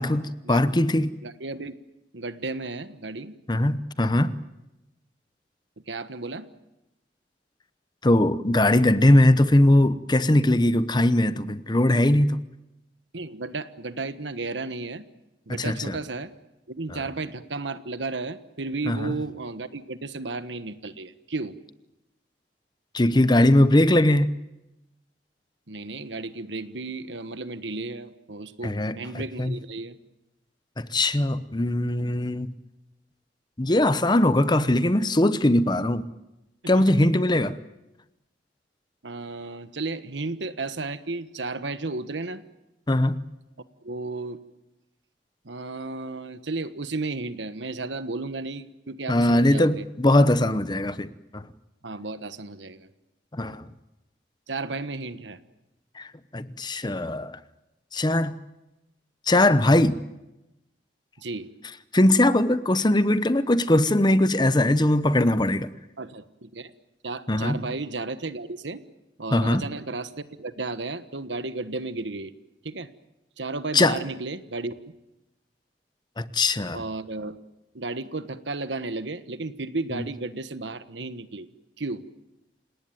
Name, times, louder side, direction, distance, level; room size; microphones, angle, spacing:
voice 1, 0.0-1.1 3.5-4.3 8.0-12.4 15.6-15.9 18.9-19.1 22.9-24.3 28.6-29.0 29.4-29.5 30.8-32.5 33.6-36.1 36.7-37.5 42.9-43.2 49.1-51.1 51.3-51.4 53.3-53.6 56.0-56.1 56.3-57.4 57.9-58.3 59.3-60.0 61.9-65.7 67.3-67.6 69.3-69.6 73.7-74.0 76.2-76.8, left 1 dB, 25° left, 0.9 m, -20 dB
voice 2, 1.2-1.8 2.1-3.4 5.9-6.5 13.1-15.0 15.5-16.3 16.7-21.6 25.7-30.0 36.6-36.9 39.0-42.4 43.8-44.4 45.4-49.9 51.8-52.9 54.5-55.4 61.2-61.5 66.0-66.7 67.0-68.8 69.2-70.1 70.4-72.3 72.6-72.9 73.4-74.7 76.7-77.4 77.7-81.5 81.8-82.0, right 3 dB, 85° right, 1.4 m, -33 dB
28.5 x 18.5 x 9.3 m
head